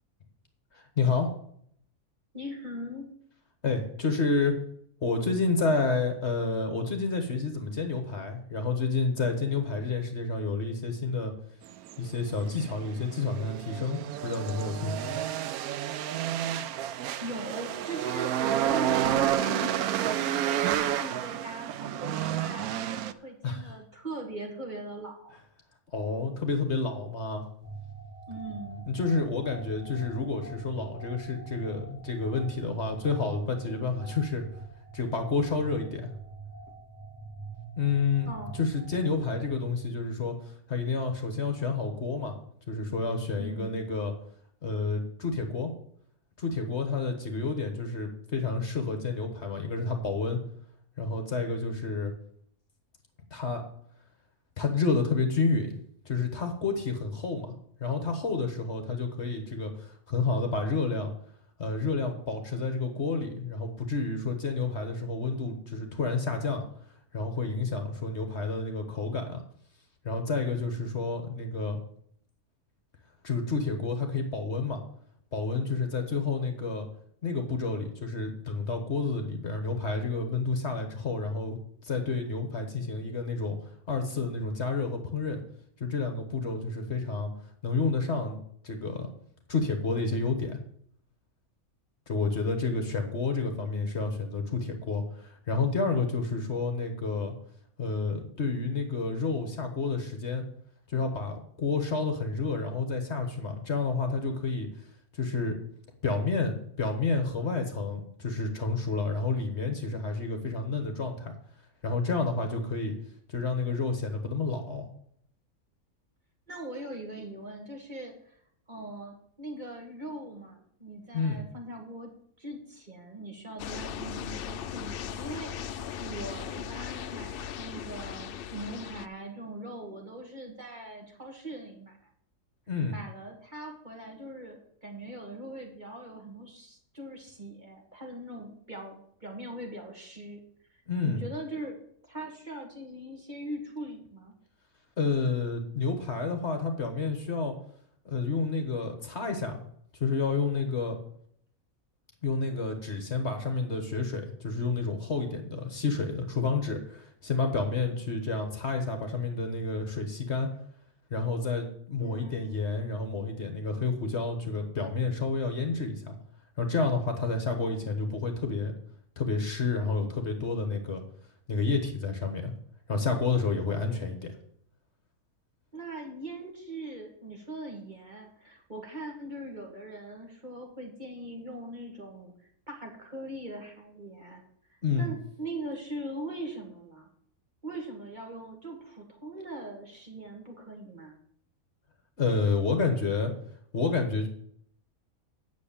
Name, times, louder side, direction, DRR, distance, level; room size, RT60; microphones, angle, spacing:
voice 1, 0.7-1.3 3.6-4.6 5.0-11.3 12.0-15.0 23.4-23.7 25.9-27.4 28.9-34.4 34.9-36.1 37.8-42.3 42.7-44.1 44.6-45.7 46.4-50.4 51.0-52.1 53.3-53.6 54.6-55.7 56.0-57.5 57.8-61.1 61.6-66.7 67.1-69.4 70.0-71.8 73.2-74.8 75.3-76.9 77.2-83.6 83.9-85.4 85.8-87.3 87.6-88.4 88.6-89.1 89.5-90.6 92.1-97.3 97.8-100.4 100.9-104.7 105.1-105.5 106.0-111.4 111.8-112.9 113.3-114.9 121.1-121.4 132.7-133.0 140.9-141.2 145.0-147.5 148.0-149.6 150.0-151.0 152.2-160.5 161.1-166.2 166.6-168.7 169.2-171.0 171.5-172.5 172.9-174.3 184.8-185.1 192.2-193.3 193.7-194.3, left 4 dB, 50° left, 6 dB, 1.5 m, -30 dB
voice 2, 2.3-3.1 17.2-25.4 28.3-28.9 38.3-38.5 43.4-43.8 116.5-118.4 118.7-132.0 132.9-140.4 141.0-144.3 162.0-162.5 175.7-182.3 182.7-184.4 184.7-187.1 187.6-191.1, right 1 dB, 30° right, 1 dB, 2.1 m, -41 dB
sound 1, 11.7-23.1, right 11 dB, 90° right, 1.1 m, -30 dB
sound 2, 27.6-39.5, right 3 dB, 15° left, 0.9 m, -44 dB
sound 3, 123.6-129.1, left 9 dB, 90° left, 0.5 m, -38 dB
8.3 x 6.7 x 8.5 m, 0.66 s
omnidirectional pair, 1.5 m